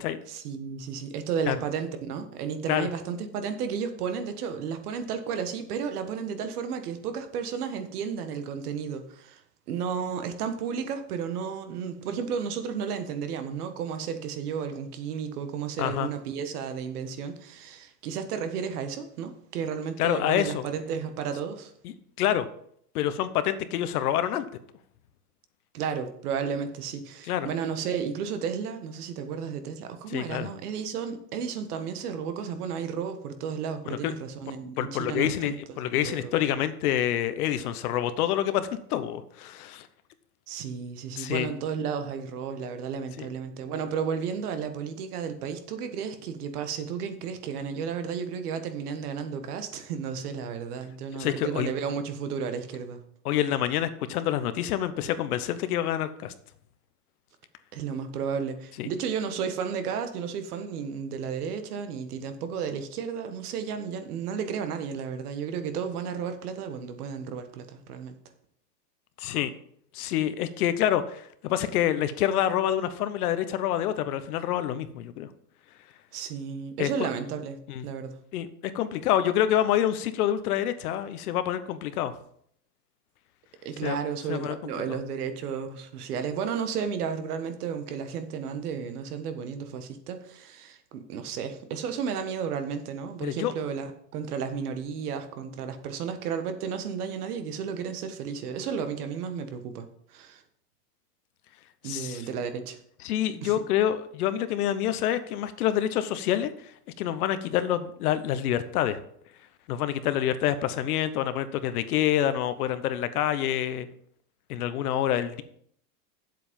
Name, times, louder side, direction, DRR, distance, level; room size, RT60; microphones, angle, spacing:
voice 1, 0.3-9.4 9.7-21.7 25.7-36.4 40.5-53.0 57.7-68.1 76.1-78.2 83.6-100.4 101.8-102.8 103.4-103.5, right 6 dB, 65° right, 8 dB, 1.5 m, -33 dB
voice 2, 15.8-16.1 20.0-20.6 21.8-22.5 22.9-24.5 27.3-27.5 30.1-30.5 33.9-34.1 34.8-39.9 41.2-41.5 43.2-43.3 51.1-51.7 53.2-56.3 58.8-58.9 69.2-69.5 69.9-75.3 76.8-76.9 77.7-77.9 78.3-82.1 83.8-84.0 84.3-84.5 84.9-85.0 93.2-93.5 101.8-102.2 103.0-106.7 107.0-109.0 109.7-113.9 114.5-115.4, left 11 dB, 65° left, 12 dB, 1.1 m, -27 dB
8.0 x 7.7 x 5.3 m, 0.67 s
supercardioid pair, 145°, 49 cm